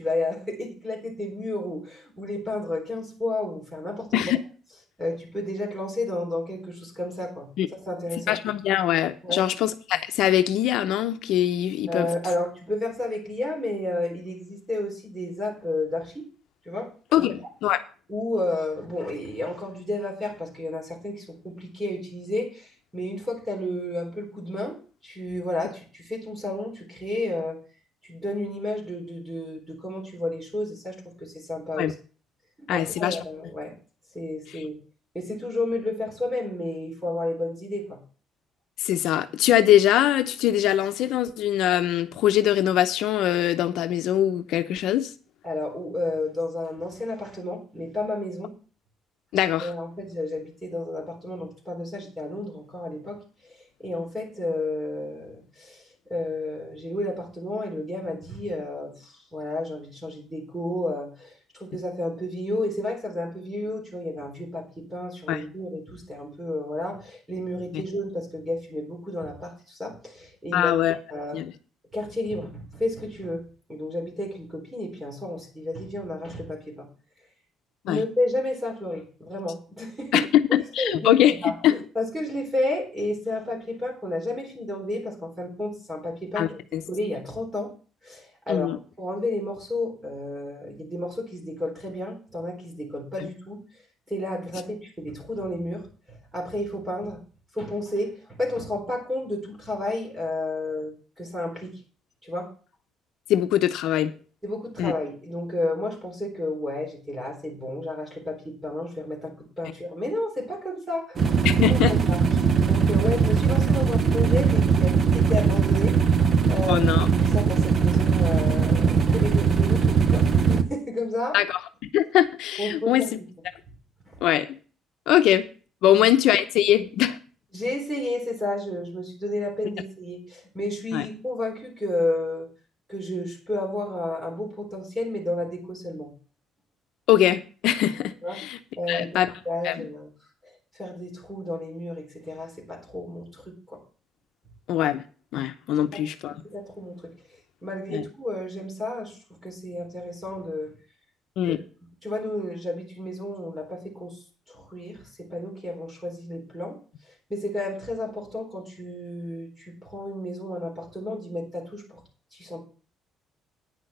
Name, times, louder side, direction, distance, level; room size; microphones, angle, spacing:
voice 1, 0.0-4.2 5.0-7.5 7.9-8.4 9.2-9.4 11.9-16.3 16.7-16.9 17.2-17.3 18.1-24.8 25.0-27.6 28.0-31.9 32.6-33.8 34.1-34.8 35.1-38.0 45.4-48.5 49.6-53.5 53.8-55.8 56.1-70.8 71.1-71.4 71.9-73.4 73.7-76.9 77.9-80.3 80.8-86.6 86.9-87.7 88.0-88.7 89.0-93.6 94.1-97.2 97.5-101.8 102.2-102.5 104.4-111.4 111.7-116.9 117.2-121.4 122.6-123.1 125.9-126.0 127.5-132.5 132.9-136.1 138.2-138.4 138.8-140.1 140.7-143.8 145.9-146.0 146.3-147.1 147.6-150.7 151.4-151.6 152.0-154.2 154.5-156.8 157.3-162.0 162.3-162.6, left 1 dB, 10° right, 3.9 m, -31 dB
voice 2, 8.3-12.1 17.1-17.8 31.8-31.9 32.7-33.2 34.5-34.6 38.8-45.1 49.3-49.7 65.3-65.4 67.7-67.8 70.5-71.0 71.3-71.5 77.8-78.0 80.1-81.3 81.6-81.8 86.4-86.8 88.5-88.8 93.2-93.3 103.3-104.1 104.8-104.9 111.4-111.9 116.7-117.1 121.3-121.6 121.9-123.2 124.2-124.5 125.1-125.4 125.8-127.2 130.9-131.1 137.1-138.6 138.9-139.3 139.6-139.9 144.7-145.0 145.3-146.4 147.9-148.1 151.4-151.6, left 12 dB, 75° left, 0.7 m, -22 dB
sound 1, 111.2-120.6, right 5 dB, 35° right, 0.8 m, -20 dB
9.6 x 6.2 x 6.6 m
cardioid pair, 160°, 0 cm